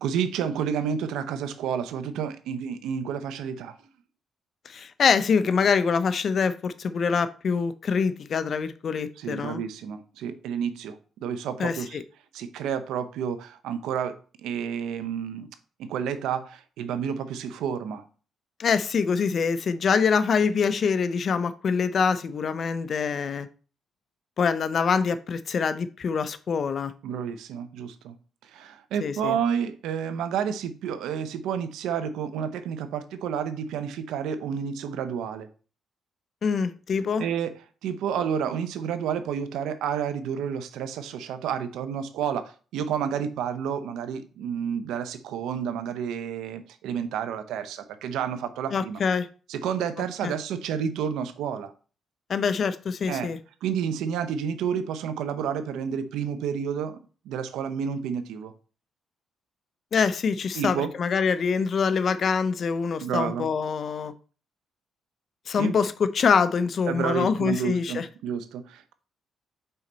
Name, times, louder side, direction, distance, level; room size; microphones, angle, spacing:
voice 1, 0.0-3.8 9.2-12.0 12.3-15.5 15.8-18.0 27.0-28.2 28.4-35.5 37.2-37.5 37.8-49.0 49.5-51.7 53.1-53.3 53.6-57.0 57.2-58.5 60.5-60.9 63.0-63.5 65.6-65.8 66.9-68.9, right 8 dB, 85° right, 0.6 m, -30 dB
voice 2, 4.7-9.6 11.6-12.0 18.6-23.5 24.4-26.9 29.0-29.4 36.4-37.2 48.7-49.3 50.2-50.3 52.3-53.4 59.9-64.1 65.5-68.1, left 6 dB, 50° left, 0.5 m, -25 dB
5.7 x 4.2 x 3.9 m
cardioid pair, 90°, 0 cm